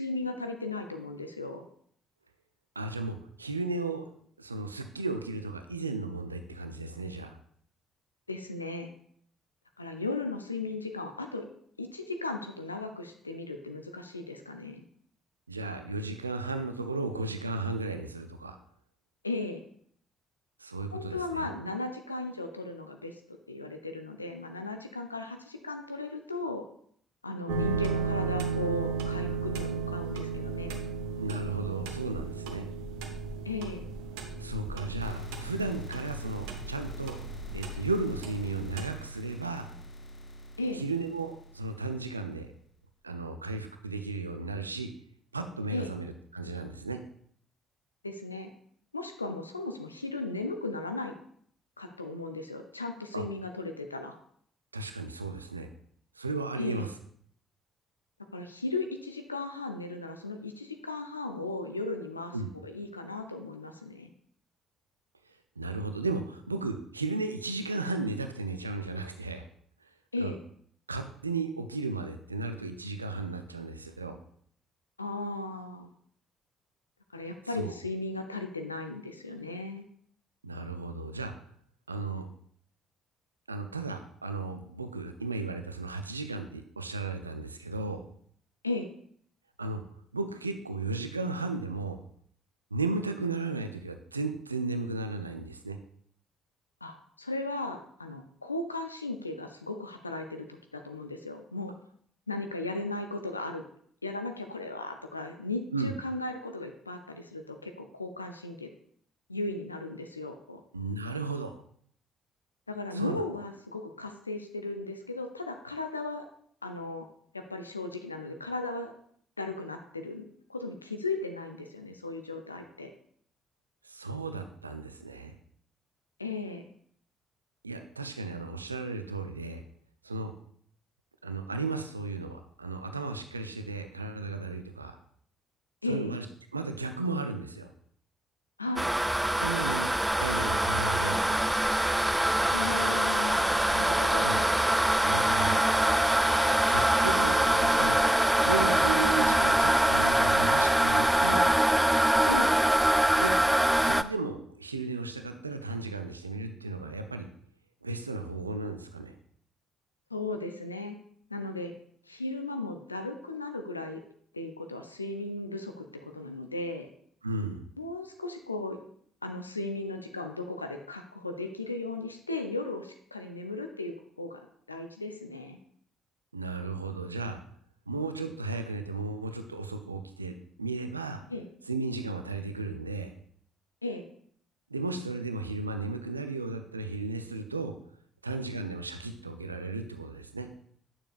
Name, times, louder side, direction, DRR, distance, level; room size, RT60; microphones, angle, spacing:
voice 1, 0.0-1.7 8.3-8.9 9.8-11.4 11.8-14.8 19.2-19.6 20.9-26.6 27.2-30.8 33.4-33.8 40.6-40.8 45.7-45.9 48.0-48.5 48.9-51.2 51.8-54.2 56.6-56.9 58.3-62.3 62.6-64.1 70.1-70.4 75.0-75.9 77.1-79.8 88.6-88.9 96.8-101.7 102.3-103.6 104.0-108.7 109.3-110.6 112.7-116.2 116.6-117.1 117.3-118.9 119.4-120.2 120.5-122.9 126.2-126.6 135.8-136.1 138.6-138.9 142.5-144.5 152.3-152.6 160.1-161.0 161.3-161.7 162.1-164.0 164.3-166.9 167.8-168.8 169.2-175.6 181.3-181.5 183.8-184.0, left 2 dB, 85° left, 7 dB, 0.4 m, -36 dB
voice 2, 2.8-4.1 4.4-7.4 15.5-18.6 20.6-21.5 31.2-32.7 34.4-37.2 37.5-39.7 40.7-42.5 43.0-44.9 45.3-47.0 53.1-53.2 54.7-55.7 56.2-56.9 62.3-62.5 65.6-69.5 70.2-70.3 70.9-74.1 77.5-77.7 80.4-81.3 81.9-82.3 83.5-88.0 89.6-89.8 90.1-92.0 92.7-95.8 105.7-105.9 110.7-111.6 112.9-113.2 123.8-125.3 127.6-129.6 130.0-130.3 131.2-135.0 135.8-136.3 136.5-137.7 139.2-139.9 140.2-141.6 144.2-144.4 145.0-145.7 146.7-148.0 148.4-151.5 153.1-153.4 153.8-157.3 157.8-159.1 167.2-167.6 176.3-177.4 177.9-181.2 181.7-183.1 184.7-187.8 188.2-190.5, right 3 dB, 85° right, 8 dB, 0.4 m, -34 dB
sound 1, 27.5-38.9, right 4 dB, 70° right, 0.8 m, -35 dB
sound 2, 35.0-42.5, equal, 30° left, 0.6 m, -44 dB
sound 3, 138.8-154.0, right 1 dB, 5° right, 0.4 m, -24 dB
8.7 x 6.6 x 2.4 m, 0.62 s
figure-of-eight pair, 45°, 0 cm